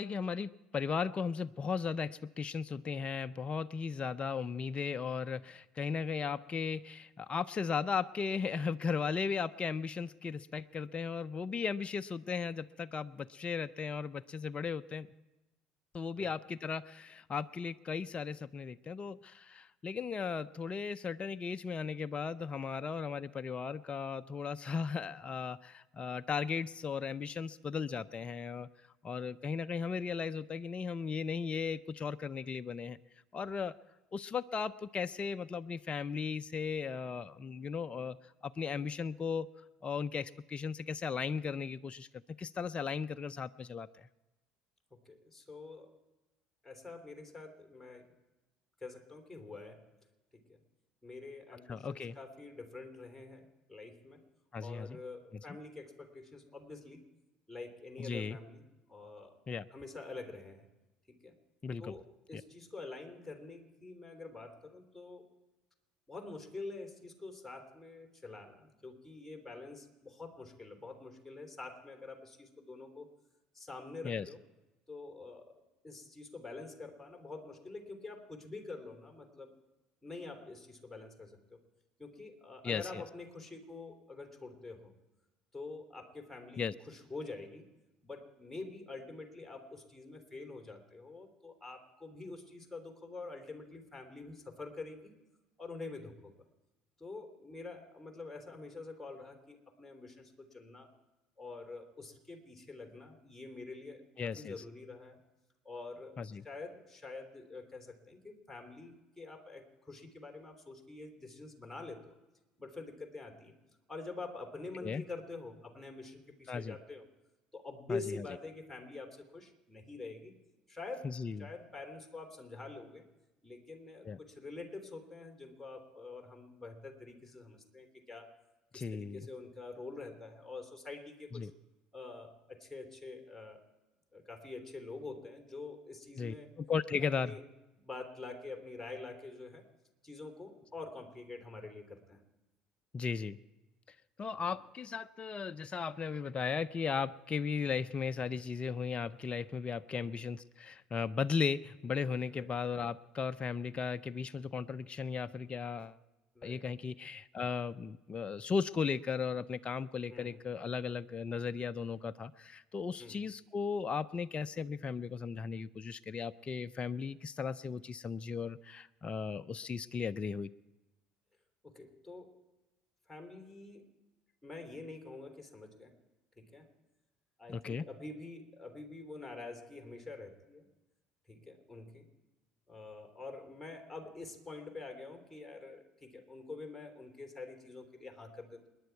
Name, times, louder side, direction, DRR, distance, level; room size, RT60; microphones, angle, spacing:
voice 1, 0.0-15.1 15.9-28.7 29.0-33.0 33.3-33.7 34.1-38.2 38.4-39.5 39.8-42.1 42.4-44.1 51.7-52.2 54.5-55.0 58.0-58.4 59.5-59.7 61.6-61.9 62.3-62.4 74.0-74.3 82.6-83.0 86.6-86.7 104.2-104.6 106.2-106.4 114.8-115.0 116.5-116.7 117.9-118.0 121.0-121.5 124.0-124.2 128.7-129.2 131.3-131.5 136.2-137.3 142.9-143.4 144.2-156.0 156.4-170.5 177.5-177.9, left 6 dB, 30° left, 12 dB, 0.5 m, -36 dB
voice 2, 45.0-46.0 46.6-48.1 48.8-49.9 50.5-50.6 51.0-54.2 54.6-57.0 57.5-59.4 59.7-60.6 61.2-61.3 61.8-65.3 66.1-73.1 73.5-74.4 74.9-79.5 80.0-81.6 82.0-84.9 85.5-87.7 88.0-95.1 95.6-96.3 97.0-100.9 101.4-105.2 105.6-112.2 112.6-113.5 113.9-117.0 117.5-120.3 120.7-123.0 123.4-128.4 128.7-131.5 131.9-133.6 134.1-136.5 137.2-137.4 137.8-139.6 140.0-142.2 144.4-144.5 149.9-150.2 152.3-152.5 156.3-156.6 160.1-160.4 163.0-163.2 171.6-172.3 173.1-173.9 174.4-175.9 176.4-176.7 177.4-180.7 181.3-182.1 182.7-188.7, left 3 dB, 5° left, 4 dB, 3.3 m, -47 dB
28.5 x 10.5 x 4.7 m, 1.1 s
hypercardioid pair, 65°, 4 cm